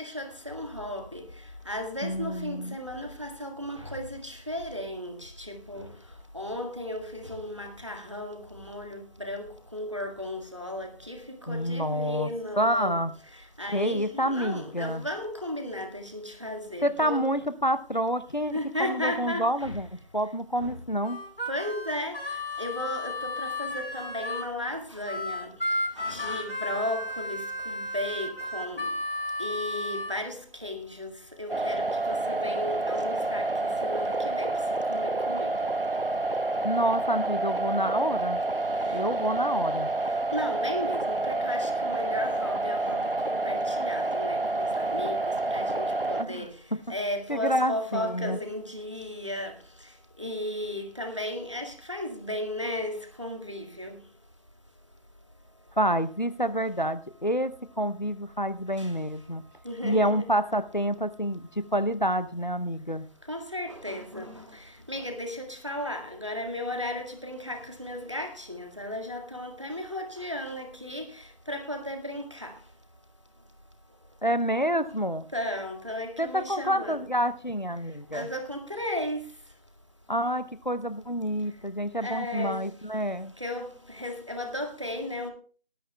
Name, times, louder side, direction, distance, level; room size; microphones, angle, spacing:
voice 1, 0.0-6.0 6.3-12.9 13.6-17.2 18.5-19.4 21.5-28.9 29.4-35.7 38.8-39.0 40.3-46.6 46.9-54.0 58.8-58.9 59.6-60.1 63.3-72.6 75.3-77.0 78.1-79.3 82.0-82.6 83.4-85.3, left 1 dB, 30° right, 1.9 m, -35 dB
voice 2, 2.0-2.8 11.5-13.1 13.7-15.1 16.8-21.2 36.6-38.4 38.9-39.9 46.2-46.9 47.3-48.4 55.8-59.4 59.8-63.1 74.2-75.3 76.2-78.3 80.1-83.3, equal, 50° left, 0.7 m, -28 dB
Harmonica, 21.0-24.5 25.0-30.2, left 1 dB, 70° left, 4.5 m, -33 dB
sound 1, 31.5-46.2, right 2 dB, 60° right, 1.0 m, -28 dB
19.5 x 12.5 x 2.2 m
figure-of-eight pair, 180°, 31 cm